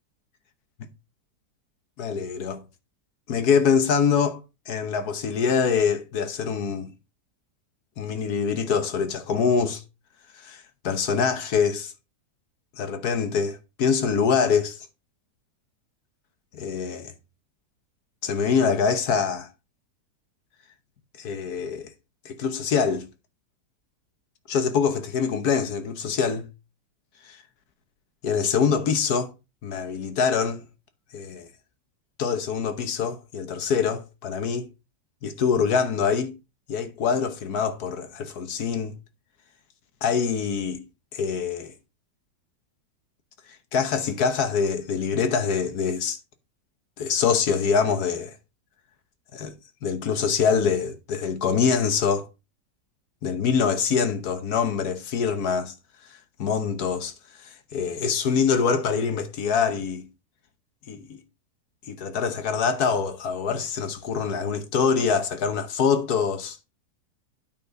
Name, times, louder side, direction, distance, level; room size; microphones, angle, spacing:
voice 1, 2.0-2.6 3.3-4.4 4.7-6.9 8.0-9.8 10.4-11.9 12.8-14.8 16.5-17.1 18.2-19.5 21.2-21.9 22.2-23.1 24.5-26.5 27.2-27.4 28.2-29.3 29.6-30.6 31.1-31.5 32.2-34.7 35.2-36.3 36.7-39.0 40.0-40.8 41.1-41.7 43.7-46.2 47.0-48.3 49.3-49.5 49.8-52.3 53.2-55.7 56.4-57.1 57.4-60.0 60.9-61.2 61.9-66.6, left 6 dB, 65° left, 1.5 m, -24 dB
9.1 x 4.3 x 5.2 m
omnidirectional pair, 1.8 m